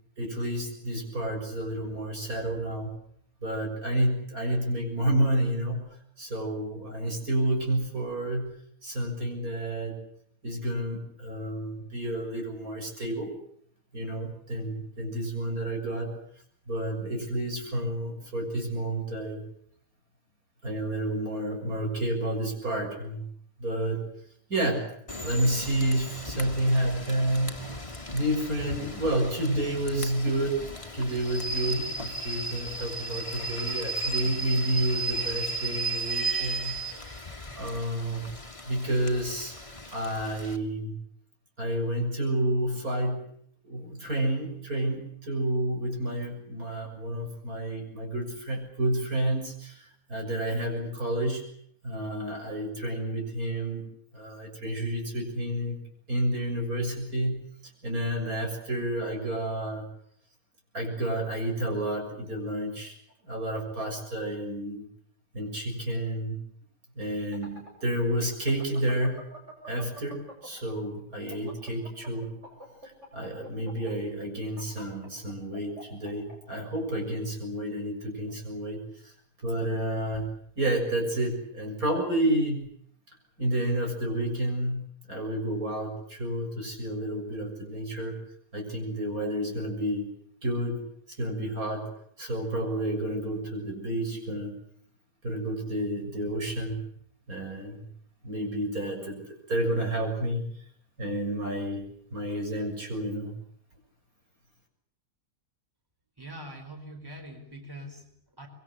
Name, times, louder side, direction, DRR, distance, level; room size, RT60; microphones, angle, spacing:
voice 1, 0.2-2.9 3.4-5.8 6.2-8.5 8.8-10.0 10.4-13.3 13.9-16.2 16.7-19.4 20.6-23.2 23.6-24.1 24.5-24.9 25.2-27.6 28.1-30.7 30.9-36.7 37.5-38.3 38.7-39.5 39.9-41.0 41.6-43.2 43.6-51.4 51.8-55.8 56.1-57.4 57.8-59.9 60.7-63.0 63.2-64.9 65.3-66.4 67.0-69.2 69.7-72.4 72.8-79.1 79.4-80.3 80.6-82.6 83.4-84.8 85.1-88.2 88.5-90.1 90.4-90.8 91.2-91.9 92.2-94.5 95.2-96.8 97.3-97.8 98.2-100.5 101.0-103.3, right 1 dB, 85° right, 2 dB, 7.4 m, -30 dB
Rain / Train, 25.1-40.6, right 2 dB, 20° left, 2.3 m, -35 dB
sound 1, 67.2-70.7 71.0-76.4, equal, 55° right, 7.8 m, -46 dB
voice 2, 106.2-108.5, right 1 dB, 15° right, 4 dB, 4.9 m, -43 dB
25.5 x 23.0 x 8.4 m, 0.66 s
omnidirectional pair, 1.5 m